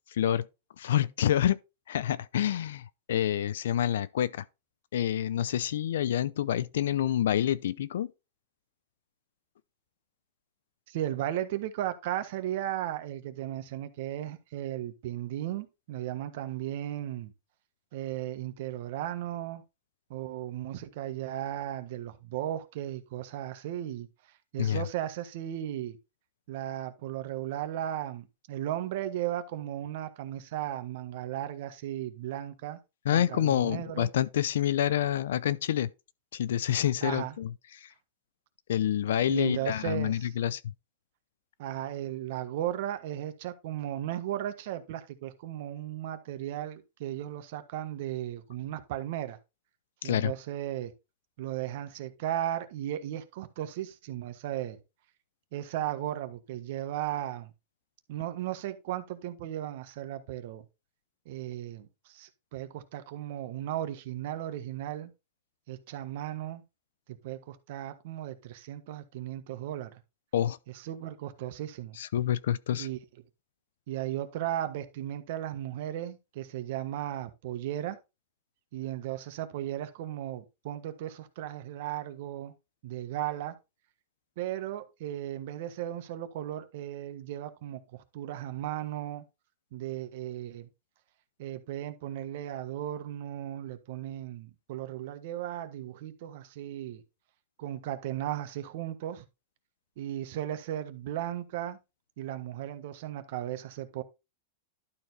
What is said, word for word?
flor, folclore, eh, se llama la cueca. Eh, no sé si allá en tu país tienen un baile típico. Sí, el baile típico de acá sería el que te mencioné, que es el pindín, lo llaman también eh, interorano o música ya de los bosques y cosas así. Y eso Ya. se hace así, la, por lo regular la, el hombre lleva como una camisa manga larga así blanca, Ah, es pantalón como negro. bastante similar a acá en Chile, si te soy sincero, Ajá. como el Y baile y la manera que entonces lo hacen. ah, el- la gorra es hecha como, no es gorra hecha de plástico, es como un material que ellos lo sacan de como unas palmeras. Y Claro. entonces lo dejan secar y, e- y es costosísimo esa, e- esa gorra porque lleva, no, no sé cuánto tiempo llevan a hacerla, pero eh, s- puede costar como una original, original, hecha a mano, te puede costar como de trescientos a quinientos dólares. Oh, Es súper costosísimo. súper costoso. Y, y hay otra vestimenta de las mujeres que se llama pollera. Y entonces esa pollera es como, ponte tú esos trajes largos de gala, pero eh, en vez de ser de un solo color, él lleva como costuras a mano, de, eh, eh, pueden ponerle adorno, le ponen, por lo regular lleva dibujitos así, concatenados así juntos y suele ser blanca y la mujer entonces en la cabeza se pone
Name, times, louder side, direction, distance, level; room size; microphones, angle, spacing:
voice 1, 0.1-0.5 0.8-1.6 1.9-4.4 4.9-8.1 24.6-24.8 33.0-35.9 36.3-37.5 37.8-37.9 38.7-40.6 50.0-50.3 70.3-70.6 72.0-72.9, left 11 dB, 85° left, 0.6 m, -27 dB
voice 2, 10.9-17.3 17.9-19.6 20.1-24.1 24.5-26.0 26.5-32.8 33.1-34.1 37.0-37.3 39.3-40.3 41.6-49.4 50.0-50.9 51.4-54.8 55.5-57.5 58.1-60.6 61.2-65.1 65.7-66.6 67.2-70.0 70.7-72.0 72.7-73.0 73.9-78.0 78.7-82.5 82.8-83.5 84.4-89.2 89.7-90.7 91.4-97.0 97.6-99.2 100.0-101.8 102.2-104.0, right 12 dB, 60° right, 1.3 m, -36 dB
11.5 x 4.6 x 3.9 m
supercardioid pair, 155°, 0 cm